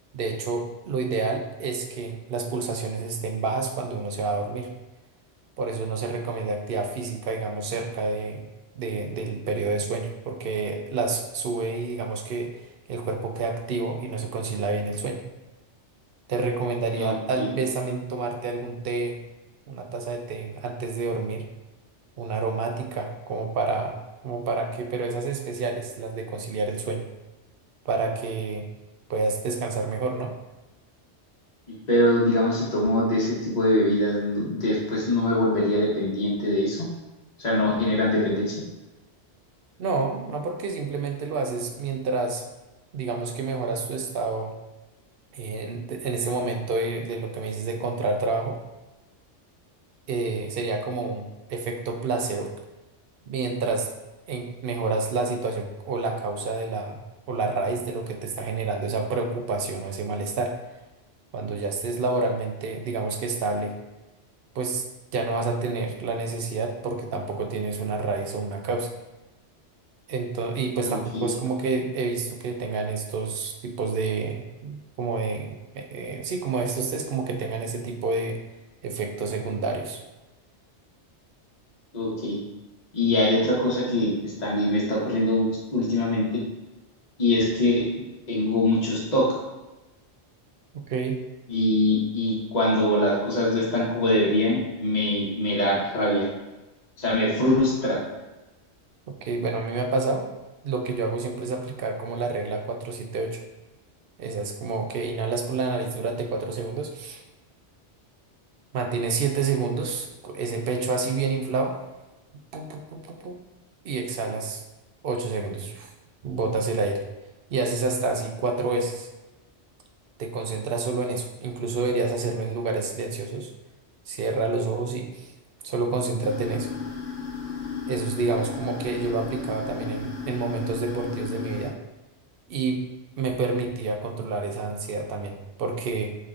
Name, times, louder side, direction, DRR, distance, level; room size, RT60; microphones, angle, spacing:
voice 1, 0.1-4.7 5.6-8.5 8.7-15.2 16.3-19.2 19.7-21.5 22.2-24.0 24.2-27.1 27.9-28.7 29.1-30.3 39.8-42.4 42.9-44.6 45.3-48.6 50.1-52.5 53.3-53.9 54.3-57.0 57.3-60.6 61.3-63.8 64.5-64.8 65.1-68.9 70.1-78.4 78.8-80.0 90.7-91.2 99.2-100.3 100.6-103.4 104.2-107.2 108.7-111.8 112.5-113.4 113.8-114.6 115.0-115.9 116.2-117.0 117.5-119.1 120.2-123.5 124.1-125.3 125.6-126.7 127.9-131.8 132.5-132.8 133.2-136.2, right 3 dB, 60° right, 5 dB, 0.7 m, -28 dB
voice 2, 17.0-17.5 31.9-36.9 37.4-38.6 70.8-71.2 81.9-82.4 82.9-86.4 87.2-87.9 88.3-89.4 91.5-96.3 97.0-98.0, left 1 dB, 40° left, -5 dB, 1.1 m, -23 dB
sound 1, 126.2-131.7, left 5 dB, 70° left, 0.9 m, -34 dB
3.6 x 3.2 x 3.6 m, 1.1 s
omnidirectional pair, 1.2 m